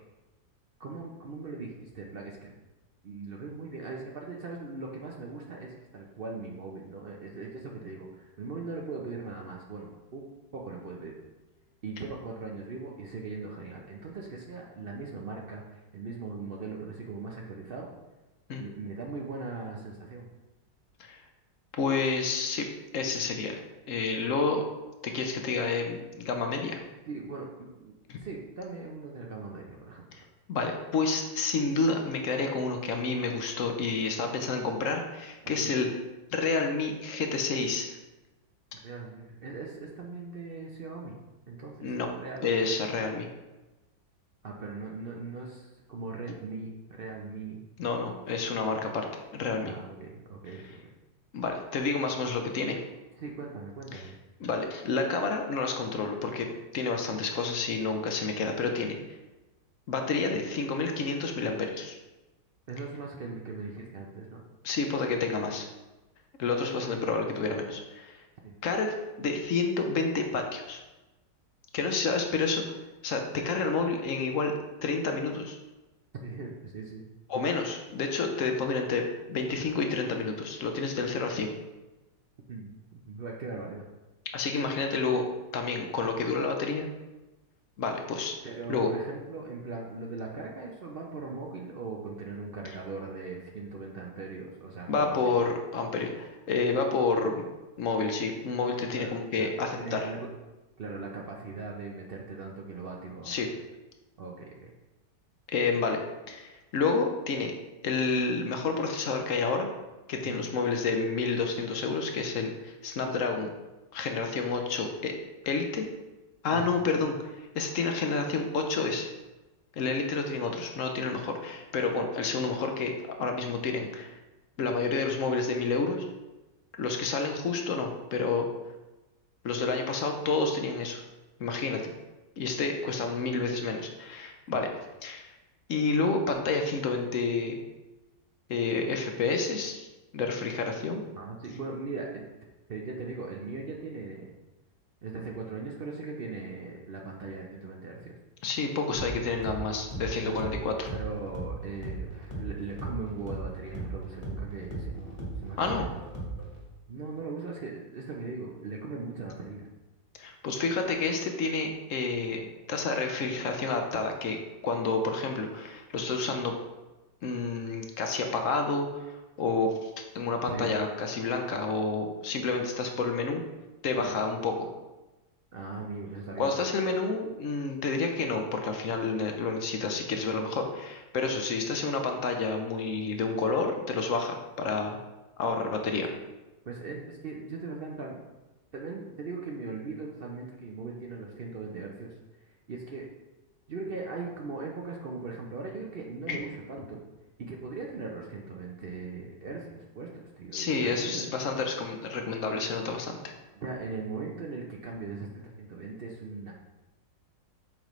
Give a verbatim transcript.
¿Cómo, cómo me lo dijiste? En plan, es que lo veo muy bien. Ah, es que aparte, ¿sabes? Lo que más me gusta es tal cual mi móvil, ¿no? Es, es, es lo que te digo. El móvil no le puedo pedir nada más. Bueno, un poco le puedo pedir. Y llevo cuatro años vivo y sigue yendo genial. Entonces, que sea la misma marca, el mismo modelo, pero así como más actualizado, Mm. me da muy buena sensación. Pues sí, ese sería. Eh, luego, ¿te quieres que te diga de gama media? Sí, bueno, sí, también uno de la gama media, por ejemplo. Vale, pues sin duda me quedaría con uno que a mí me gustó y estaba pensando en comprar, que es el Realme G T seis. Real. ¿Es, es, es también de Xiaomi? Entonces, No, Real. es Realme. Ah, pero no, no, no es como Redmi, Realme. No, no, es una marca aparte, Realme. Ah, ok, ok, ok. Vale, te digo más o menos lo que tiene. Sí, cuéntame, cuéntame. Vale, la cámara no las controlo porque tiene bastantes cosas y nunca se me queda, pero tiene batería de cinco mil quinientos miliamperios. Eso es más que el que me dijiste antes, ¿no? Sí, puede que tenga más. El otro es bastante probable que tuviera menos. Sí. Carga de ciento veinte vatios. Que no sé si sabes, pero eso, o sea, te carga el móvil en igual treinta minutos. Sí, sí. O menos. De hecho, te pondría entre veinticinco y treinta minutos. Lo tienes del cero a cien. Mm, Qué barbaridad. Así que imagínate luego también con lo que dura la batería. Vale, pues Pero, por luego. ejemplo, en plan, lo de la carga, ¿eso va por móvil o con tener un cargador de ciento veinte amperios? O sea, Va móvil. por amperio. Eh, va por móvil, sí. Un móvil te tiene Claro, como que claro, en aceptar. algo, claro, la capacidad de meterte tanto kilovatio. Sí. Ok, ok. Eh, vale. Luego tiene el mejor procesador que hay ahora, que tiene los móviles de mil doscientos euros, que es el Snapdragon Generación ocho E- Elite. Ah, no, Ujú. perdón. Este tiene la Generación ocho S. El Elite lo tienen otros, no lo tiene el mejor. Pero bueno, el segundo mejor que ahora mismo tienen la mayoría de los móviles de mil euros. Los que salen justo no, pero los del año pasado todos tenían eso. Imagínate. Y este cuesta mil veces menos. Vale. Y luego pantalla ciento veinte eh, F P S de refrigeración. Ah, sí, bueno, mira, eh, eh, ya te digo, el mío ya tiene, es de hace cuatro años, pero sí que tiene la pantalla de ciento veinte Hz. Sí, pocos hay que tengan más de ciento cuarenta y cuatro. Pero eh, le, le come un huevo de batería, entonces nunca que se, se me Ah, acaba. no. No, no lo uso, es que es lo que digo, le come mucha batería. Pues fíjate que este tiene eh, tasa de refrigeración adaptada, que cuando, por ejemplo, lo estás usando mm, casi apagado o en una Sí. pantalla casi blanca o simplemente estás por el menú, te baja un poco. Ah, amigo, eso está Cuando bien. estás en el menú, mm, te diría que no, porque al final ne- lo necesitas si quieres verlo mejor. Pero eso, si estás en una pantalla muy de un color, te los baja para ahorrar batería. Pues es, es que yo de verdad, en plan, también te digo que me olvido totalmente que mi móvil tiene los ciento veinte Hz. Y es que yo creo que hay como épocas como por ejemplo, ahora yo creo que no lo uso tanto y que podría tener los ciento veinte Hz puestos, tío. Y Sí, eso es realmente, bastante recom- recomendable, se nota bastante. ya en el momento en el que cambio de sesenta a ciento veinte es una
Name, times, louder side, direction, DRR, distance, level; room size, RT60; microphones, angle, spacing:
voice 1, 0.8-2.5 3.0-11.2 11.8-17.9 18.6-20.2 27.1-30.3 35.6-35.7 38.8-41.2 41.5-41.9 42.2-42.7 44.4-47.6 49.6-50.9 53.2-54.1 62.7-64.4 68.4-68.6 76.2-77.0 82.5-83.8 88.4-95.3 98.9-99.5 99.7-100.3 100.8-103.4 104.2-104.7 110.2-110.5 116.5-117.0 134.5-134.6 141.2-142.3 142.7-144.3 145.0-148.1 150.2-156.0 156.9-159.7 170.5-170.7 174.0-174.1 175.5-176.5 186.1-186.2 186.7-188.2 188.7-192.1 192.4-193.1 193.7-197.0 197.4-201.2 203.6-206.5, right 4 dB, 85° right, -1 dB, 0.5 m, -39 dB
voice 2, 21.8-22.7 22.9-23.6 23.9-24.7 25.0-26.8 28.1-28.2 30.5-35.9 36.3-38.0 41.8-42.1 42.4-43.3 47.8-49.7 51.3-52.8 53.9-54.0 54.4-56.5 56.7-59.0 59.9-62.0 64.6-65.7 66.4-68.2 68.6-70.8 71.7-72.8 73.0-74.5 74.8-75.6 77.3-79.0 79.3-81.5 84.3-85.2 85.5-86.9 87.8-88.3 88.7-88.9 94.9-97.5 97.8-100.0 103.3-103.5 105.5-106.0 106.3-107.5 107.8-109.7 110.1-113.5 113.9-115.1 115.4-115.8 116.4-119.1 119.8-124.1 124.6-126.1 126.8-128.5 129.4-131.0 131.4-131.9 132.4-134.7 135.0-135.2 135.7-137.6 138.5-139.9 140.1-141.0 148.4-150.9 155.6-155.8 160.2-162.4 162.7-164.4 164.6-166.5 167.2-173.4 173.8-174.7 176.4-185.0 185.4-186.1 196.3-196.4 200.5-203.3, left 4 dB, 60° left, 4 dB, 0.8 m, -29 dB
sound 1, 148.9-156.6, right 2 dB, 20° left, 1.1 m, -37 dB
7.3 x 5.1 x 3.1 m, 1.1 s
omnidirectional pair, 2.0 m